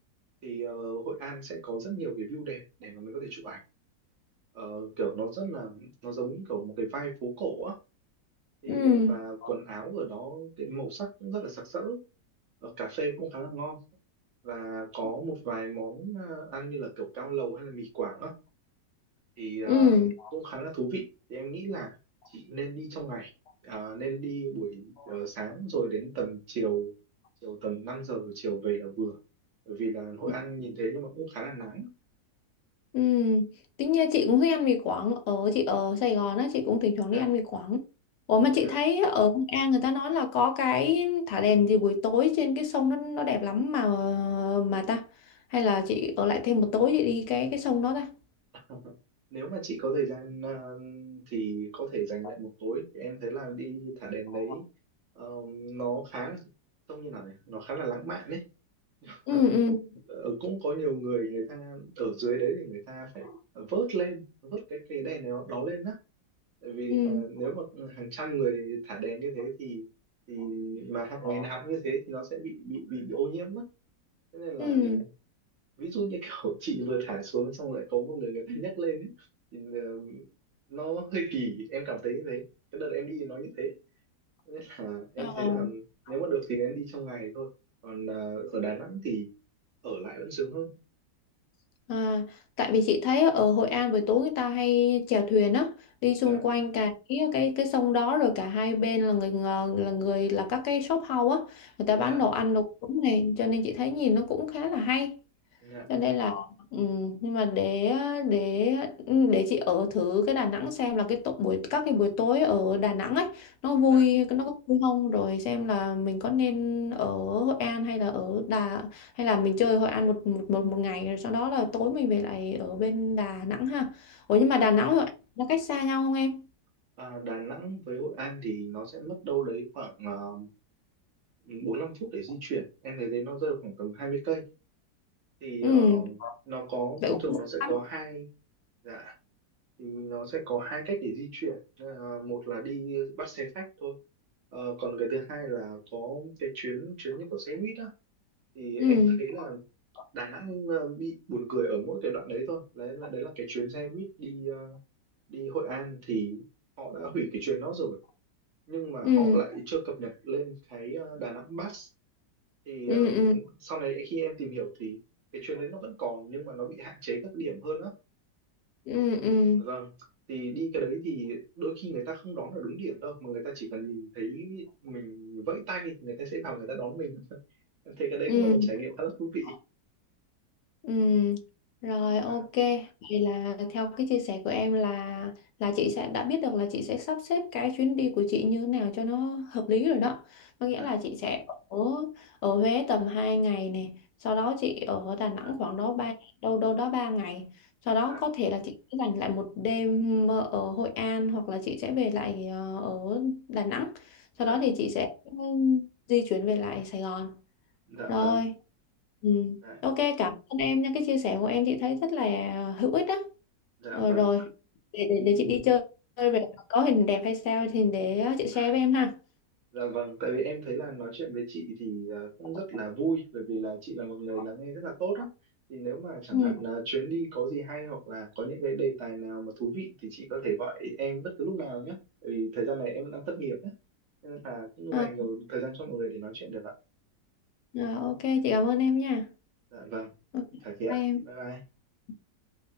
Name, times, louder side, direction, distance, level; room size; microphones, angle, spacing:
voice 1, 0.4-3.6 4.5-7.8 8.6-12.0 12.6-13.8 14.4-18.4 19.4-19.9 20.3-22.0 22.3-23.3 23.6-26.9 27.4-29.2 29.7-31.9 37.1-37.3 38.6-38.8 48.7-49.0 49.3-54.7 55.2-56.5 56.9-58.5 59.0-59.5 60.1-66.0 66.6-69.9 70.3-73.7 74.3-75.0 75.8-79.1 79.5-80.3 80.7-82.5 82.7-83.7 84.5-87.5 87.8-89.3 89.8-90.8 96.2-96.4 101.9-102.2 105.6-105.9 113.8-114.0 124.4-124.7 127.0-130.5 131.4-134.4 135.4-136.2 136.5-138.3 138.8-139.1 139.8-144.0 144.5-147.9 148.5-149.6 150.1-154.8 155.3-156.5 156.8-158.0 158.7-161.9 162.7-165.0 165.3-167.9 169.6-169.9 170.3-177.4 177.9-179.6 182.3-182.4 190.7-190.9 195.4-195.5 198.1-198.2 204.4-204.6 207.9-208.4 209.6-209.8 213.8-214.3 215.3-215.6 218.5-218.7 219.7-225.3 225.7-233.7 234.2-236.7 239.7-240.1 240.5-241.6, right 5 dB, 70° right, 0.7 m, -34 dB
voice 2, 8.7-9.1 19.7-20.1 32.9-33.5 33.8-37.8 38.3-45.1 45.5-48.1 59.3-59.8 66.9-67.2 71.2-71.4 74.6-75.0 85.2-85.7 91.9-95.7 96.0-105.1 105.9-106.5 106.7-125.1 125.4-126.4 135.6-136.3 137.0-137.8 148.8-149.2 159.0-159.4 162.9-163.4 168.9-169.6 178.3-178.7 180.8-181.4 181.8-185.3 185.6-191.4 191.7-192.1 192.4-196.1 196.4-197.5 197.9-203.9 204.4-207.3 208.1-208.5 209.2-213.2 213.9-214.4 214.9-215.8 216.2-219.2 226.3-226.5 234.9-235.1 237.7-239.3 240.3-240.4 240.9-241.2, left 6 dB, 75° left, 1.2 m, -26 dB
2.8 x 2.1 x 2.5 m
omnidirectional pair, 1.9 m